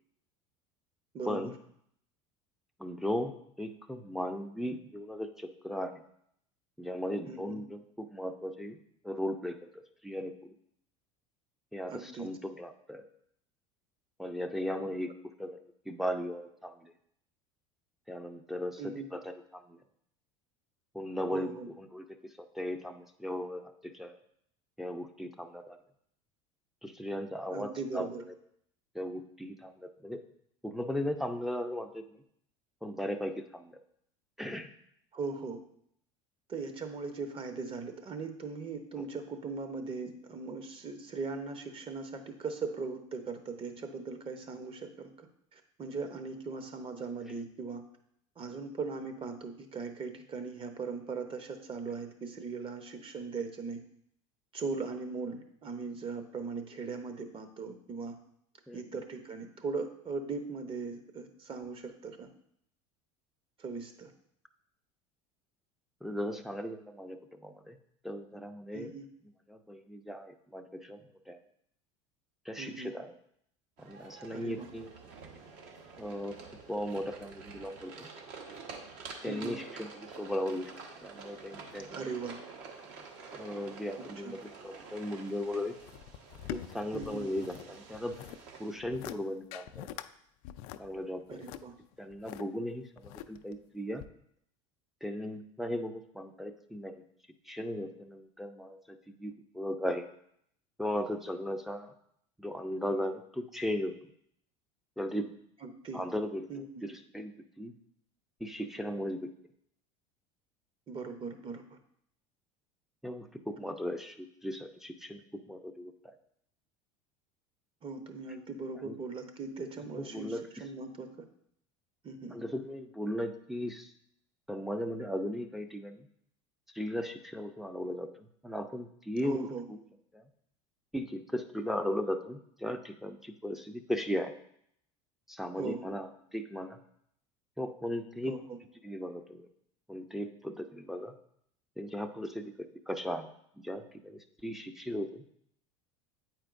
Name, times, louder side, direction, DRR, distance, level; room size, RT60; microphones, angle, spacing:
voice 1, 1.1-1.5 7.3-7.6 11.9-12.3 18.8-19.1 21.3-21.7 27.5-28.2 35.1-35.6 36.5-45.3 45.5-47.8 48.4-53.8 54.5-58.2 58.7-62.3 63.6-64.1 68.7-69.1 72.6-72.9 74.3-74.7 79.2-79.6 81.9-82.4 84.2-84.3 86.9-87.3 91.3-91.7 105.6-106.0 106.5-106.8 110.9-111.8 117.8-121.1 122.0-122.4 129.2-129.6 135.6-135.8 138.3-138.4, right 4 dB, 30° right, 7 dB, 0.9 m, -39 dB
voice 2, 2.8-6.0 6.8-10.5 11.7-13.1 14.2-15.1 15.4-15.6 15.9-16.9 18.1-19.8 20.9-21.5 21.8-24.2 24.8-25.8 26.8-28.1 28.9-30.2 30.6-32.2 32.8-33.8 34.4-34.7 58.7-58.8 66.0-67.8 68.0-68.9 69.5-71.4 72.5-73.1 73.8-74.9 76.0-76.4 76.7-78.1 79.2-82.0 83.3-85.8 86.5-88.2 88.6-89.9 90.8-91.4 92.0-94.0 95.0-97.0 97.5-100.1 100.8-101.9 102.4-103.9 105.0-105.3 105.9-107.7 108.4-109.3 113.0-116.1 118.8-119.0 120.0-120.4 122.3-123.9 124.5-126.1 126.7-129.8 130.1-130.2 130.9-134.3 135.3-136.8 137.6-138.3 138.8-139.5 139.9-141.1 141.8-143.3 143.6-145.2, equal, ahead, 4 dB, 0.5 m, -37 dB
sound 1, 73.8-88.7, right 4 dB, 60° right, 1.2 m, -49 dB
sound 2, 85.8-87.7 87.9-88.4 88.8-89.2 89.5-90.1 90.4-92.4 93.0-93.6 94.0-94.1, left 12 dB, 65° left, 0.4 m, -44 dB
8.5 x 4.5 x 2.6 m, 0.70 s
hypercardioid pair, 85°, 17 cm